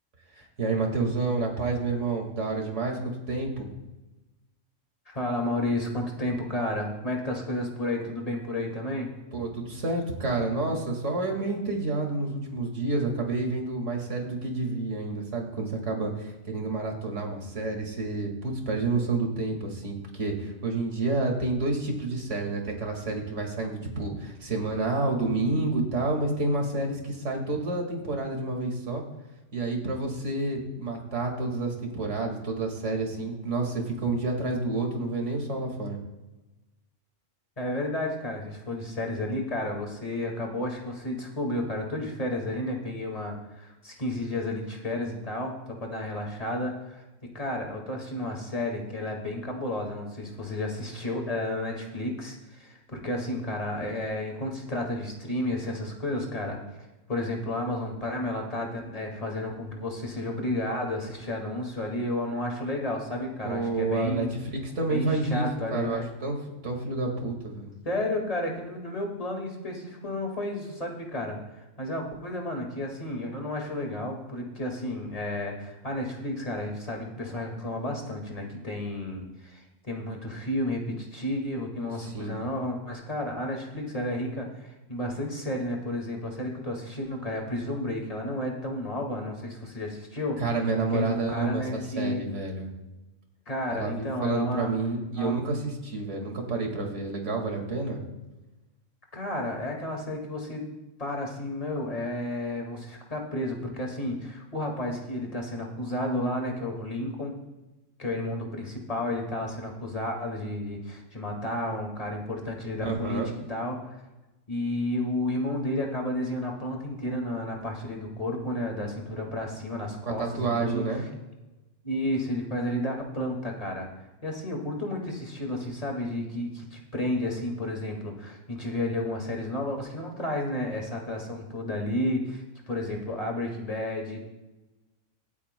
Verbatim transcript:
E aí, Matheusão, na paz, meu irmão, da hora demais, quanto tempo? Fala, Maurício, quanto tempo, cara? Como é que tá as coisas por aí? Tudo bem por aí também? Pô, tudo certo, cara. Nossa, só eu meio entediado nos últimos dias, acabei vendo mais série do que devia ainda, sabe? Quando você acaba querendo maratonar uma série, você, putz, perde a noção do tempo, assim, porque hoje em dia tem dois tipos de série, né? Tem aquela série que vai saindo, tipo, semanal, domingo e tal, mas tem umas séries que saem toda a temporada de uma vez só. E aí, pra você matar todas as temporadas, toda a série, assim, nossa, você fica um dia atrás do outro, não vê nem o sol lá fora. É verdade, cara. A gente falou de séries ali, cara. Você acabou, acho que você descobriu, cara. Eu tô de férias ali, né? Peguei uma, uns quinze dias ali de férias e tal, só pra dar uma relaxada. E, cara, eu tô assistindo uma série que ela é bem cabulosa. Não sei se você já assistiu, ela é na Netflix. Porque, assim, cara, é, enquanto se trata de streaming, assim, essas coisas, cara. Por exemplo, a Amazon Prime, ela tá é, fazendo com que você seja obrigado a assistir anúncio ali. Eu não acho legal, sabe, cara? Eu acho que é Pô, a bem, Netflix também bem faz chato isso, cara. Eu ali. acho tão, tão filho da puta, velho. Sério, cara, é que no no meu plano em específico não foi isso, sabe, cara? Mas é uma coisa, mano, que assim, eu não acho legal, porque assim, é, a Netflix, cara, a gente sabe que o pessoal reclama bastante, né? Que tem, tem muito filme repetitivo, que não lança coisa Sim. nova. Mas, cara, a Netflix, ela é rica em bastante série, né? Por exemplo, a série que eu tô assistindo, cara, é a Prison Break. Ela não é tão nova, não sei se você já assistiu, Cara, minha que é de namorada um cara, ama né, essa série, que. velho. Ela Cara, vive então, falando pra ela. mim e eu nunca assisti, velho. Nunca parei pra ver. É legal, vale a pena? Cara, é aquela série que você para assim, meu, é, você fica preso, porque assim, o rapaz que ele tá sendo acusado lá, né, que é o Lincoln, que é o irmão do principal, ele tá sendo acusado de, de, de matar um cara importante ali da política e Aham. tal, e o irmão dele acaba desenhando a planta inteira na, na parte ali do corpo, né, da cintura pra cima, nas Com a costas e tatuagem, tudo, né? isso, ele faz ali da planta, cara. E assim, eu curto muito esse estilo, assim, sabe? De que, que te prende, assim, por exemplo. A gente vê ali algumas séries novas que não traz, né? Essa atração toda ali. Que, por exemplo, a Breaking Bad.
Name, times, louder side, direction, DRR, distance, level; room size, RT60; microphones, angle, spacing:
voice 1, 0.4-3.0 3.3-3.7 9.3-29.0 29.5-36.0 63.4-66.4 66.6-67.8 82.0-82.4 90.4-92.7 93.7-98.0 112.8-113.3 120.0-121.0, right 3 dB, 75° right, 2 dB, 2.3 m, -29 dB
voice 2, 5.1-9.1 37.6-47.0 47.3-64.3 64.9-66.1 67.9-71.4 71.8-90.6 90.9-92.4 93.5-94.7 95.2-95.4 99.1-100.6 101.0-107.3 108.0-113.2 113.5-114.0 114.5-121.0 121.8-123.9 124.2-134.2, left 1 dB, 30° left, 1 dB, 2.0 m, -32 dB
25.0 x 8.5 x 2.2 m, 1.1 s
omnidirectional pair, 1.3 m